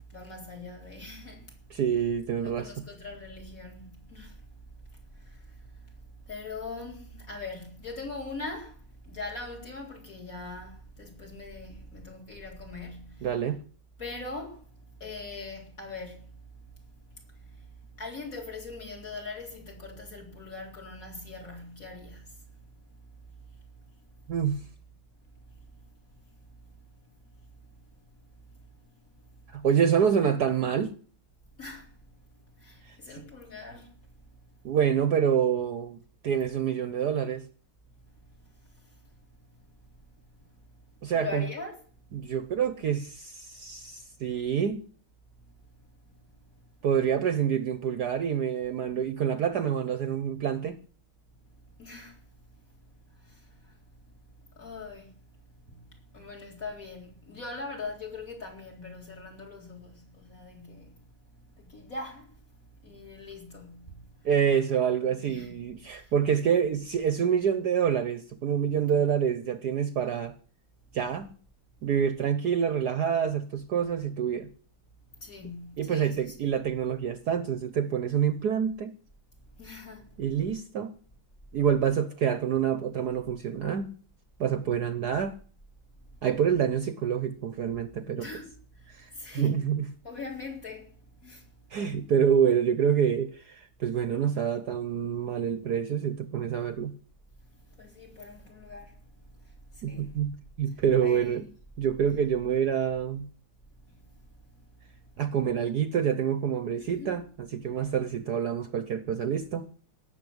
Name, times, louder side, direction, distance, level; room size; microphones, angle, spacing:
voice 1, 0.0-1.8 2.4-4.5 4.9-5.9 6.3-13.3 14.0-14.7 15.0-16.3 17.4-17.6 17.9-22.5 31.6-31.9 32.6-34.0 38.9-39.0 41.2-41.8 51.8-52.3 53.2-53.7 54.5-55.1 55.7-61.0 61.6-62.4 62.8-64.3 65.0-66.1 75.2-76.4 79.6-80.2 88.1-89.6 90.0-91.0 91.2-91.5 97.8-99.0 99.4-100.2 100.7-101.5 103.9-104.0 106.8-107.2, left 3 dB, 40° left, 4.3 m, -42 dB
voice 2, 1.7-2.7 13.2-13.6 24.3-24.6 29.5-30.9 32.9-33.2 34.6-36.0 36.2-37.5 41.0-41.4 42.1-44.8 46.8-50.8 64.2-70.3 70.9-71.3 71.8-74.5 75.8-78.9 80.2-80.9 81.5-84.0 84.4-85.4 86.2-88.3 88.9-89.8 91.7-96.9 99.8-100.3 100.6-101.4 101.8-103.3 105.2-109.7, right 8 dB, 60° right, 1.2 m, -27 dB
17.5 x 7.3 x 7.9 m
omnidirectional pair, 2.2 m